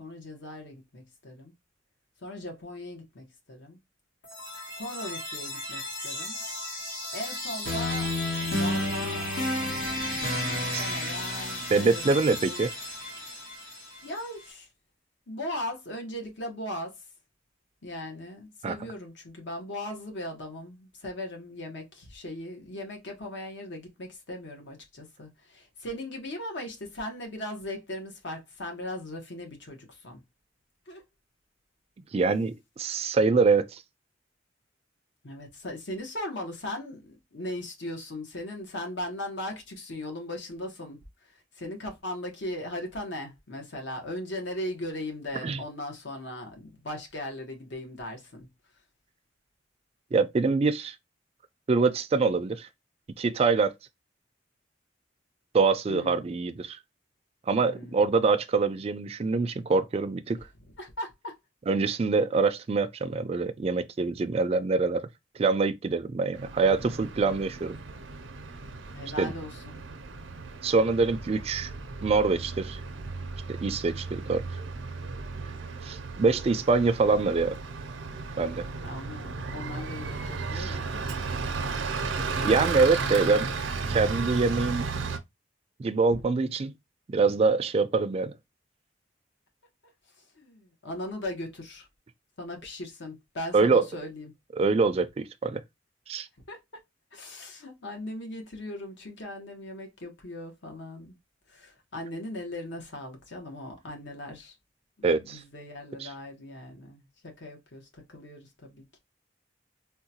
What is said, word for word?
Sonra Cezayir'e gitmek isterim. Sonra Japonya'ya gitmek isterim. Sonra Rusya'ya gitmek isterim. En sonunda... Sebepleri ne peki? Ya Boğaz, öncelikle Boğaz. Yani seviyorum çünkü ben boğazlı bir adamım. Severim yemek şeyi. Yemek yapamayan yere de gitmek istemiyorum açıkçası. Senin gibiyim ama işte senle biraz zevklerimiz farklı. Sen biraz rafine bir çocuksun. Yani sayılır, evet. Evet, sa- seni sormalı. Sen ne istiyorsun? Senin sen benden daha küçüksün, yolun başındasın. Senin kafandaki harita ne mesela? Önce nereyi göreyim de ondan sonra başka yerlere gideyim dersin. Ya benim bir Hırvatistan olabilir. İki Tayland. Doğası Hmm, harbi iyidir. Ama hmm. orada da aç kalabileceğimi düşündüğüm için korkuyorum bir tık. Öncesinde araştırma yapacağım ya, böyle yemek yiyebileceğim yerler nereler. Planlayıp giderim ben yani. Hayatı full planlı yaşıyorum. İşte Helal olsun. sonra derim ki üç Norveç'tir. İşte İsveç'tir dört. beş de İspanya falanlar ya bende. Anladım. Onlar da iyidir, değil mi? Yani evet de ben kendi yemeğim gibi olmadığı için biraz daha şey yaparım yani. Ananı da götür. Sana pişirsin. Ben Öyle sana söyleyeyim. öyle olacak büyük ihtimalle. Annemi getiriyorum çünkü annem yemek yapıyor falan. Annenin ellerine sağlık canım, o anneler Evet. bizde yerleri ayrı yani. Şaka yapıyoruz, takılıyoruz tabii ki.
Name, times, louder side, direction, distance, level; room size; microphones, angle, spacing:
voice 1, 0.0-1.5 2.2-3.8 4.7-6.4 7.1-9.4 9.8-12.6 14.0-14.7 15.3-17.0 17.8-30.2 30.9-31.0 35.2-41.0 41.6-48.5 55.9-56.2 57.6-58.0 60.8-61.4 68.9-69.8 78.6-80.9 82.4-83.4 90.4-91.9 92.4-94.3 96.5-96.6 97.1-101.2 101.5-104.5 105.0-107.8 108.1-109.0, left 1 dB, 65° left, 1.0 m, -38 dB
sound 1, 4.2-14.2, left 1 dB, 85° left, 1.4 m, -32 dB
voice 2, 11.7-12.7 18.6-18.8 32.1-33.8 45.4-45.6 50.1-50.9 51.7-52.7 53.2-53.7 55.5-56.8 57.5-60.4 61.7-65.1 65.4-67.8 69.2-69.3 70.6-71.7 72.0-72.8 73.5-74.4 75.8-77.6 78.4-78.7 80.5-80.8 82.5-83.5 83.9-84.9 85.8-86.7 87.1-88.3 93.5-93.8 94.6-95.6 96.1-96.3 105.0-105.4 106.0-106.1, right 4 dB, 35° right, 0.3 m, -25 dB
Bus, 66.3-85.2, right 4 dB, 85° right, 0.5 m, -35 dB
3.6 x 2.2 x 2.8 m
head